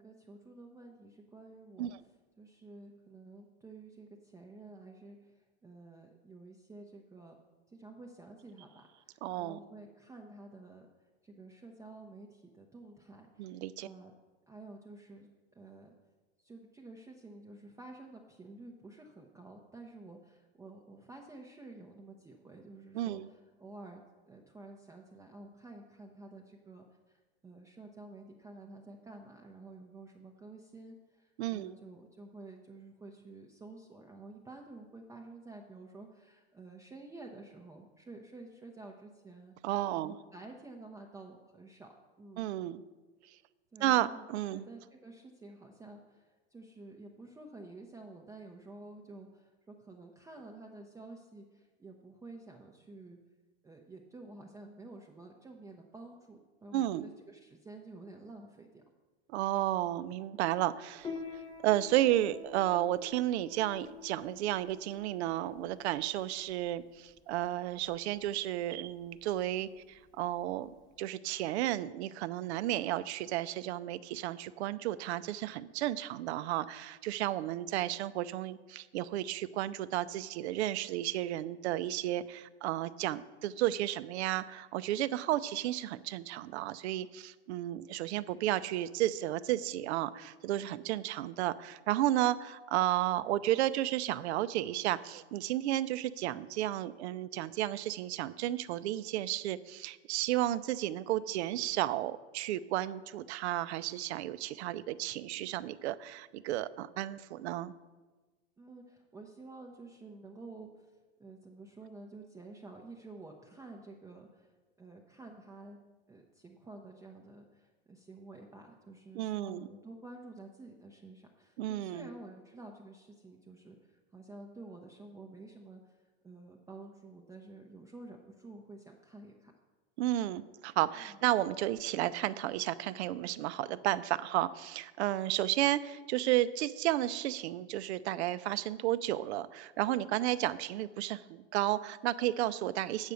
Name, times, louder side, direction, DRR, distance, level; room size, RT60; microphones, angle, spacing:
voice 1, 0.0-1.9 2.4-7.4 7.7-10.9 11.2-14.1 14.5-15.3 15.5-15.9 16.4-39.5 40.0-42.5 43.7-44.2 44.5-53.2 53.6-58.8 108.6-115.8 116.1-129.5 131.0-131.2 142.6-142.7, right 2 dB, 10° right, 0 dB, 0.5 m, -51 dB
voice 2, 9.2-9.6 13.4-13.9 22.9-23.3 31.4-31.7 39.6-40.2 42.4-42.8 43.8-44.6 56.7-57.0 59.3-70.7 71.0-107.7 119.1-119.7 121.6-122.1 130.0-143.1, right 14 dB, 75° right, 16 dB, 0.5 m, -32 dB
Piano, 61.0-71.0, left 5 dB, 10° left, 0.9 m, -48 dB
8.0 x 5.0 x 6.8 m, 1.3 s
supercardioid pair, 125°, 34 cm